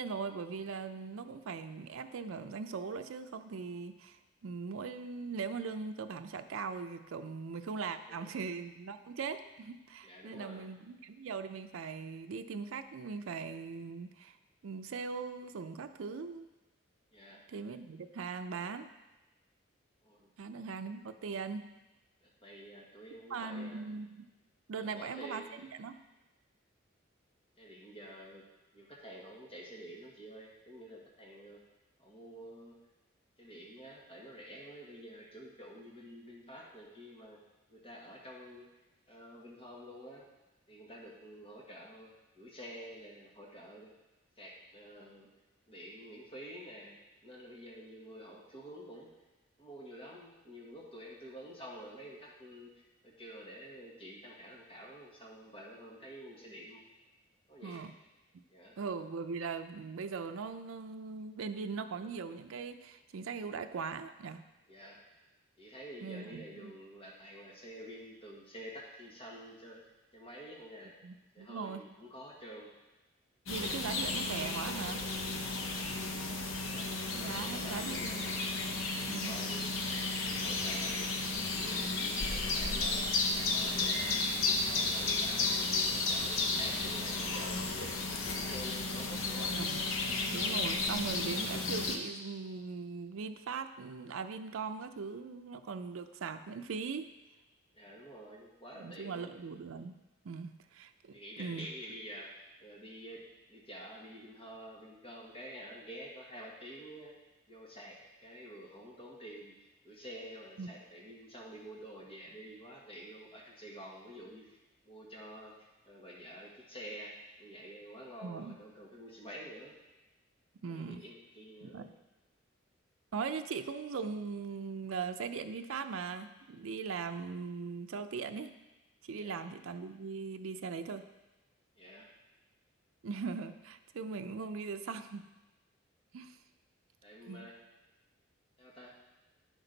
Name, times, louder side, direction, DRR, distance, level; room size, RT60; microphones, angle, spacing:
voice 1, 0.0-4.2 4.4-14.4 14.6-16.5 17.5-18.9 20.4-21.7 23.3-24.3 24.7-26.0 57.6-57.9 58.8-64.4 66.0-66.7 71.0-71.8 73.5-75.1 77.1-78.3 79.1-79.3 89.5-89.9 90.3-97.1 98.8-101.7 110.6-110.7 118.2-118.6 120.6-121.0 121.6-121.9 123.1-128.5 129.0-131.1 133.0-135.3 136.1-136.4 137.3-137.5, right 5 dB, 85° right, 8 dB, 0.4 m, -40 dB
voice 2, 10.0-10.7 17.1-17.4 20.0-20.3 22.2-23.8 24.8-25.7 27.6-28.4 28.7-31.6 32.0-32.8 33.4-37.4 37.7-38.7 39.1-40.2 40.7-43.9 44.4-45.3 45.7-49.1 49.6-52.7 53.0-56.8 57.5-57.8 58.5-58.7 64.7-65.0 65.6-69.8 70.1-70.9 71.3-72.7 76.7-76.9 77.2-78.4 79.1-79.8 80.2-81.1 81.5-84.2 84.5-85.5 85.9-89.5 97.7-99.3 101.1-102.3 102.6-103.2 103.5-107.1 107.5-107.9 108.2-114.5 114.8-117.1 117.4-119.7 120.6-121.9 129.2-129.4 131.7-132.1 137.0-137.5 138.6-138.9, equal, 25° left, -3 dB, 1.5 m, -49 dB
sound 1, 73.5-91.9, left 3 dB, 80° left, 0.9 m, -33 dB
9.3 x 6.0 x 4.0 m, 1.1 s
head